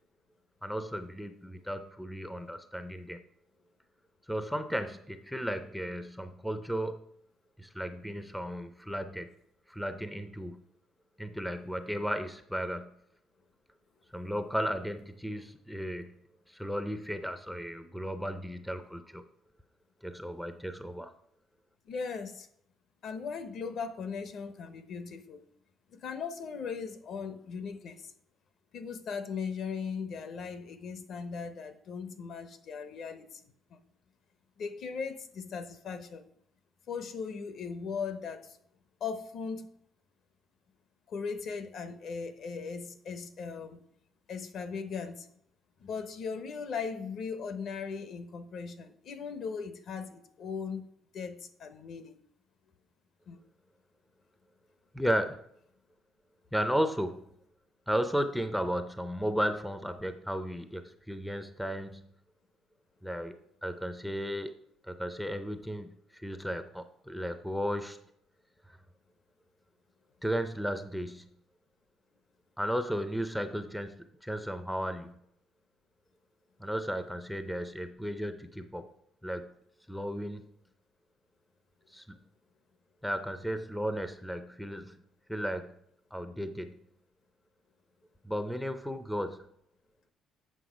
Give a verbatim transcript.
and also believe without fully understanding them. So sometimes it feels like uh, some culture is like being some flattened, flattened into into like whatever is viral. Some local identities uh, slowly fade as a global digital culture takes over. It takes over. Yes, and while global connection can be beautiful, it can also raise on uniqueness. People start measuring their life against standards that don't match their reality. Hmm. They curate dissatisfaction, first show you a world that often curated and uh, is, is, um, extravagant, but your real life real ordinary in comparison, even though it has its own depth and meaning. Yeah, yeah, and also I also think about some mobile phones affect how we experience times. Like I can say, I can say everything feels like uh, like rushed. Trends last days, and also news cycle change change somehow. And also I can say there's a pressure to keep up, like slowing. Sl- like I can say slowness, like feels feel like outdated, but meaningful growth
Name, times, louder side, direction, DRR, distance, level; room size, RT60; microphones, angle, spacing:
voice 1, 0.6-3.2 4.3-7.0 7.6-9.3 9.7-10.6 11.2-12.9 14.1-16.1 16.5-19.2 20.0-21.1 54.9-55.4 56.5-57.2 57.9-62.1 63.0-63.3 63.6-64.5 64.9-68.0 68.7-68.8 70.2-71.3 72.6-75.1 76.6-78.8 79.2-79.5 79.9-80.4 81.9-82.2 83.0-85.0 85.3-85.7 86.1-86.7 88.2-89.5, equal, ahead, 9 dB, 0.5 m, -34 dB
voice 2, 21.9-22.5 23.0-25.4 25.9-28.1 28.7-33.4 33.7-33.8 34.6-36.2 36.9-38.6 39.0-39.7 41.1-43.8 44.3-45.3 45.8-50.9 51.1-52.2 53.3-53.4, left 5 dB, 50° left, 10 dB, 0.9 m, -38 dB
7.8 x 6.4 x 5.0 m, 0.70 s
cardioid pair, 150°, 0 cm